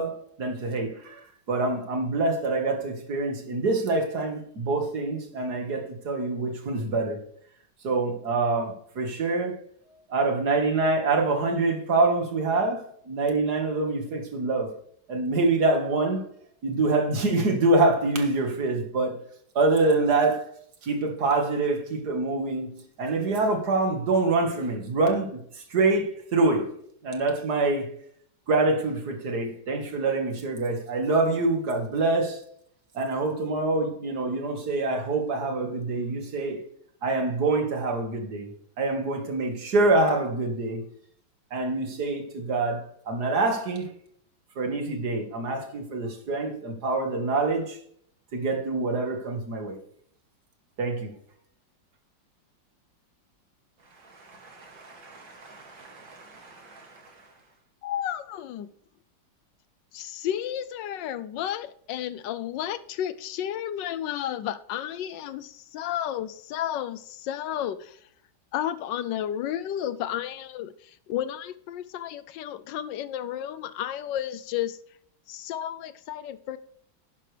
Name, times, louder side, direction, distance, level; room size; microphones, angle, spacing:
voice 1, 0.0-7.2 7.8-9.6 10.1-14.7 15.1-16.3 16.6-19.2 19.5-20.5 20.8-26.7 27.0-27.9 28.5-32.4 32.9-36.6 37.0-38.5 38.8-40.8 41.5-43.9 44.6-47.8 48.3-49.8 50.8-51.1, right 3 dB, 60° right, 2.2 m, -25 dB
voice 2, 53.8-57.6, right 3 dB, 85° right, 3.1 m, -50 dB
voice 3, 57.8-58.7 59.9-68.0 68.5-74.8 75.3-76.6, left 11 dB, 80° left, 1.3 m, -32 dB
11.5 x 9.7 x 3.3 m
omnidirectional pair, 2.0 m